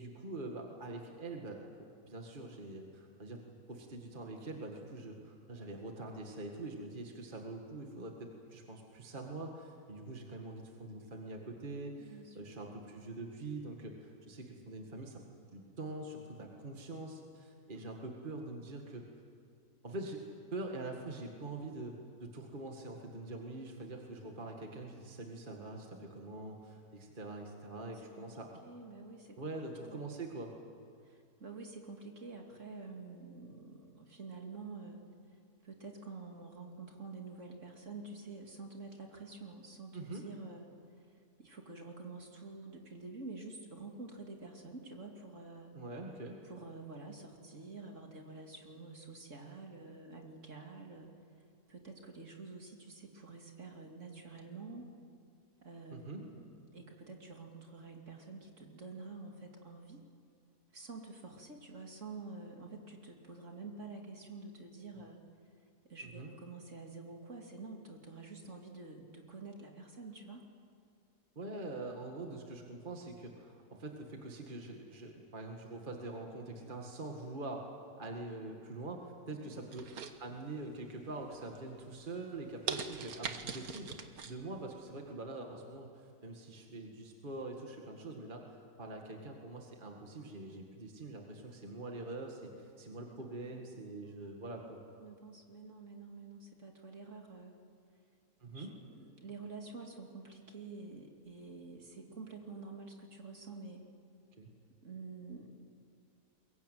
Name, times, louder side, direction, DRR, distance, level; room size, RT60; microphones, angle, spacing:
voice 1, 0.0-1.6 2.1-3.4 3.7-15.2 15.5-19.0 19.8-20.2 20.5-28.6 29.4-30.5 39.9-40.2 45.7-46.4 55.9-56.2 66.1-66.3 71.4-77.7 78.0-79.9 80.2-94.8 98.4-98.7 104.4-104.5, right 2 dB, 30° right, 1 dB, 2.1 m, -44 dB
voice 2, 12.0-12.5 17.7-18.1 28.2-28.3 28.6-29.5 29.8-30.0 31.0-35.0 35.6-40.7 41.4-45.7 46.4-51.1 51.7-54.9 55.6-60.0 60.7-65.2 65.8-70.4 79.3-79.6 88.0-88.3 93.0-93.7 94.0-94.7 95.0-97.6 98.5-103.8 104.8-105.5, right 3 dB, 50° right, 2 dB, 2.9 m, -48 dB
open close small bottle, 79.7-80.7 81.2-81.6 82.0-82.1 82.7-84.3 84.7-84.8, right 6 dB, 65° right, 1.7 m, -40 dB
22.5 x 22.5 x 9.3 m, 2.3 s
omnidirectional pair, 1.7 m